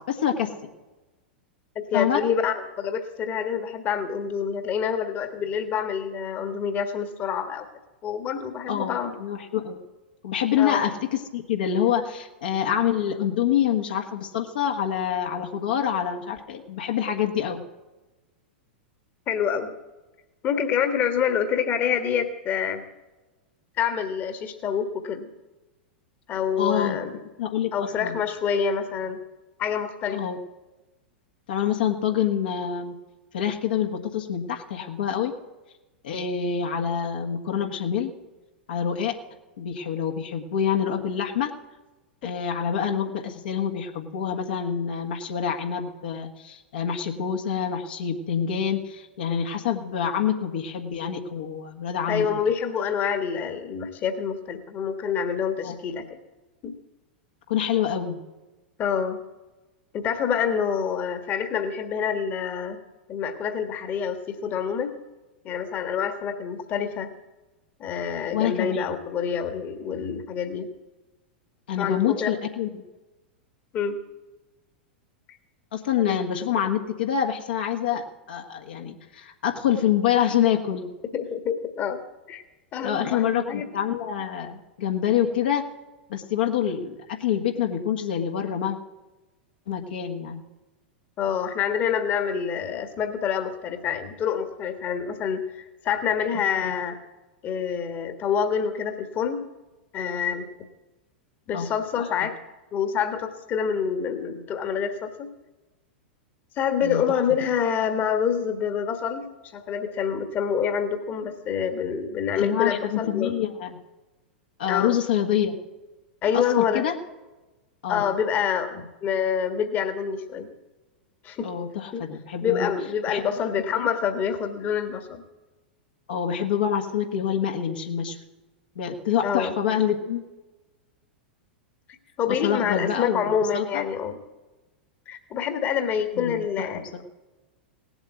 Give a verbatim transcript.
بس ما كسل. انت فاهمه. هتقولي بقى الوجبات السريعه دي، انا بحب اعمل اندومي، هتلاقيني اغلب الوقت بالليل بعمل آه، اندومي دي عشان السرعه بقى وكده، وبرضه بحب اه طعمه. بيبقى حلو قوي. وبحب ان انا اه. افتكس فيه كده، اللي هو آه، اعمل اندومي مش عارفه بالصلصه، على على خضار، على مش عارفه ايه. بحب الحاجات دي قوي. حلو قوي. ممكن كمان في العزومه اللي قلت لك عليها ديت آه، اعمل شيش طاووق وكده، او اه آه، كنت هقول لك او فراخ اصلا. مشويه مثلا، حاجه مختلفه. اه تعمل مثلا طاجن آه، فراخ كده بالبطاطس من تحت، هيحبوها قوي. آه، على مكرونه بشاميل، على رقاق بيحبوا لو بيحبوه، يعني رقاق باللحمه. آه، على بقى الوجبه الاساسيه اللي هم بيحبوها، مثلا محشي ورق عنب، آه، آه، محشي كوسه، محشي بتنجان. يعني حسب عمك ما بيحب يعني، او ولاد ايوه، عمك ما وكده. بيحبوا انواع ال- المحشيات المختلفه، فممكن نعمل لهم اه تشكيله كده. تكون حلوه قوي. اه. انت عارفه بقى انه في عيلتنا بنحب هنا ال- المأكولات البحريه والسي فود عموما، يعني مثلا انواع السمك المختلفه، آه، وانا جمبري بقى كمان. وكابوريا وال- والحاجات دي. شو انا عندكم بموت في كده؟ الاكل. مم. اصلا بشوفهم على النت كده، بحس انا عايزه آه، آه، يعني ادخل في الموبايل عشان اكل. اه. لو انا اخر مره كنت بحب. عامله جمبري وكده، بس برضو الاكل البيت ما بيكونش زي اللي بره مهما كان يعني. اه، احنا عندنا هنا بنعمل اسماك بطريقه مختلفه، يعني بطرق مختلفه، يعني مثلا ساعات نعملها آه، طواجن وكده في الفرن، آه، اه بالصلصه ساعات، تحفه. وساعات بطاطس كده من من- بتبقى من غير صلصه. ساعات دي بنقوم تحفه دي. اعملها مع رز ببصل، مش عارفه ده بتسم- بتسموه ايه عندكم، بس بن- اللي بنعمله هو كده احنا ببصل. بنسميه آه، رز اه. صياديه، ايوه هو اصفر ده. كده. اه اه بيبقى م- بدي على بني شويه. اه تحفه ده، بحبه موت. بيبقى بيبقى بحب البصل برضو. بيتحمر فبياخد لون البصل. اه بحبه بقى مع السمك اللي هو المقلي مش المشوي. بقى تحفه اه. بقى الاتنين. هو بصل بيليق مع اخضر بقى الاسماك عموما يعني، وبصلصه. اه. وبحب بقى لما يكون مم، ال- تحفه بصراحه.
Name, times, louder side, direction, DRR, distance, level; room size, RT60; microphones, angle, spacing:
voice 1, 0.1-0.5 1.9-2.2 8.7-9.8 10.2-17.6 26.6-27.0 27.4-28.2 30.1-30.4 31.5-33.0 33.3-35.3 36.0-38.1 38.7-39.2 39.6-41.5 42.2-52.3 55.6-55.8 57.5-58.2 68.3-69.0 71.7-72.8 75.7-80.9 82.8-85.6 86.1-88.8 89.7-90.4 101.5-101.7 102.0-102.3 106.8-107.2 112.4-113.8 114.6-115.6 116.3-116.9 117.8-118.0 121.4-122.7 123.1-123.3 126.1-128.2 128.7-130.2 132.3-133.8 136.1-136.7 136.9-137.0, left 9 dB, 65° left, 3 dB, 1.6 m, -26 dB
voice 2, 1.7-7.7 8.0-9.2 10.6-10.8 19.3-19.7 20.4-22.8 23.8-25.3 26.3-27.2 27.7-29.2 29.6-30.2 52.1-56.2 56.6-56.7 58.8-59.2 59.9-62.8 63.1-64.9 65.4-67.1 67.8-70.7 71.8-72.4 73.7-74.0 76.1-76.2 81.1-82.0 82.3-82.4 82.7-83.7 91.2-97.0 97.4-99.4 99.9-100.5 101.5-102.3 102.7-105.3 106.5-109.3 109.5-113.4 114.7-114.9 116.2-116.9 117.9-120.5 121.2-121.5 121.9-122.0 122.4-125.2 129.2-129.5 132.2-134.2 135.1-136.8, left 7 dB, 35° left, 7 dB, 1.5 m, -27 dB
18.0 x 8.0 x 9.1 m, 1.1 s
figure-of-eight pair, 95°, 6 cm